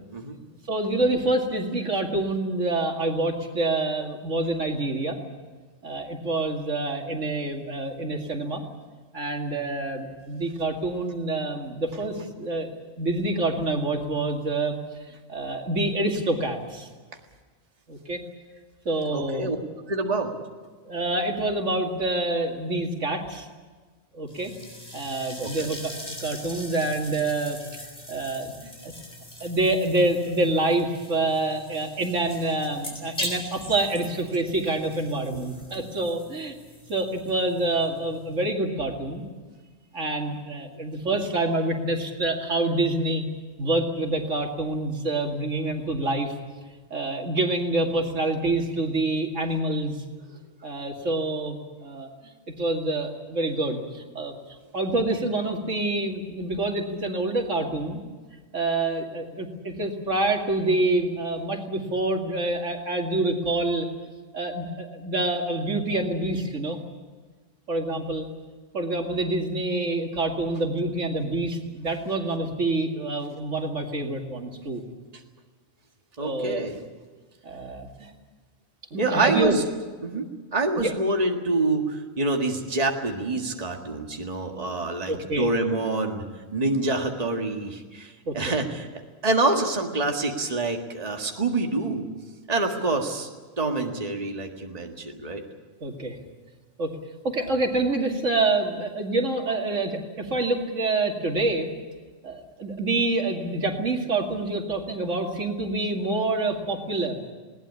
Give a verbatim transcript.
Mm-hmm. So, you know, the first Disney cartoon uh, I watched uh, was in Nigeria. Uh, it was uh, in a uh, in a cinema, and uh, the cartoon, um, the first uh, Disney cartoon I watched was uh, uh, the Aristocats. Okay, Okay, so what's it about? uh, it was about uh, these cats. Okay, uh, they were ca- cartoons, and uh, uh, their their their life uh, uh, in an uh, uh, in an upper aristocracy kind of environment. so so it was uh, a, a very good cartoon, and uh, it's the first time I witnessed uh, how Disney worked with the cartoons, uh, bringing them to life, uh, giving uh, personalities to the animals. Uh, so uh, it was uh, very good. Uh, although this is one of the, because it is an older cartoon, uh, it, it is prior to the uh, much before, uh, as you recall, uh, the uh, Beauty and the Beast. You know, for example, for example, the Disney cartoon, The Beauty and the Beast. That was one of the uh, one of my favorite ones too. So, Okay. Yeah, have I was you? I was Yeah. more into, you know, these Japanese cartoons, you know, uh, like Okay. Doraemon, Ninja Hattori, Okay. and also some classics like uh, Scooby Doo, and of course Tom and Jerry, like you mentioned, right? Okay. Okay. Okay. Okay. Tell me this. Uh, you know, uh, uh, if I look uh, today, uh, the uh, Japanese cartoons you're talking about seem to be more uh, popular.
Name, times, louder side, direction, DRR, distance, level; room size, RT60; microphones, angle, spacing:
voice 1, 0.7-5.2 5.8-8.6 9.1-12.7 13.0-14.8 15.1-16.9 17.9-18.2 18.8-19.5 20.9-23.5 24.1-24.5 24.9-25.9 26.2-28.9 29.4-36.5 36.9-39.2 39.9-43.2 43.6-46.3 46.9-50.0 50.6-52.1 52.6-54.4 54.7-58.0 58.5-63.9 64.3-66.8 67.7-68.3 68.7-74.8 76.2-76.7 77.4-78.1 78.9-79.5 80.8-80.9 85.1-85.5 88.3-88.5 95.8-96.2 96.8-97.0 97.2-101.7 102.2-107.2, right 2 dB, 75° right, 3 dB, 2.7 m, -27 dB
voice 2, 19.1-19.6 19.9-20.3 25.4-25.7 35.3-35.4 76.2-76.8 79.0-79.6 80.0-86.2 86.5-92.1 92.5-93.3 93.6-95.4, right 2 dB, 30° right, 2 dB, 1.9 m, -26 dB
sound 1, 24.3-38.5, left 1 dB, 30° left, 5.0 m, -41 dB
20.5 x 18.0 x 9.7 m, 1.4 s
omnidirectional pair, 1.3 m